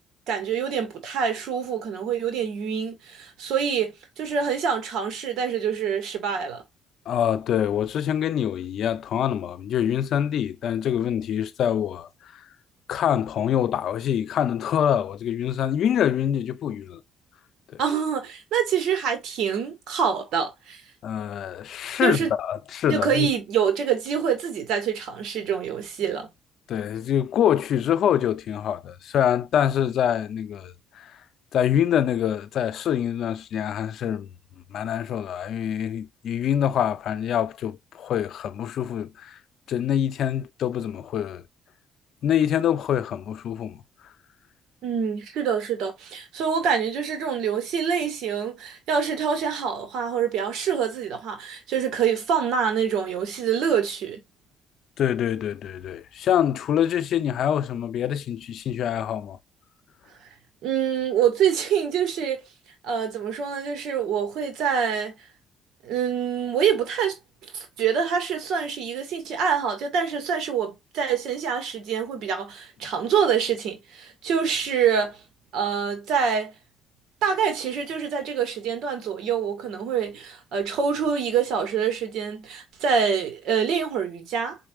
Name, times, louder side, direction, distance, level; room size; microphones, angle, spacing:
voice 1, 0.3-6.6 17.8-20.8 22.0-22.3 22.9-26.3 44.8-54.2 60.6-62.5 62.8-65.1 65.8-67.2 67.5-75.2 75.5-76.5 77.2-84.6, right 7 dB, 75° right, 1.8 m, -26 dB
voice 2, 7.1-12.4 12.9-17.0 17.7-17.8 21.0-23.3 26.7-31.2 31.5-34.3 34.7-39.4 39.7-41.4 42.2-43.8 55.0-59.4, left 9 dB, 65° left, 0.6 m, -25 dB
4.7 x 3.9 x 2.4 m
cardioid pair, 105°, 0 cm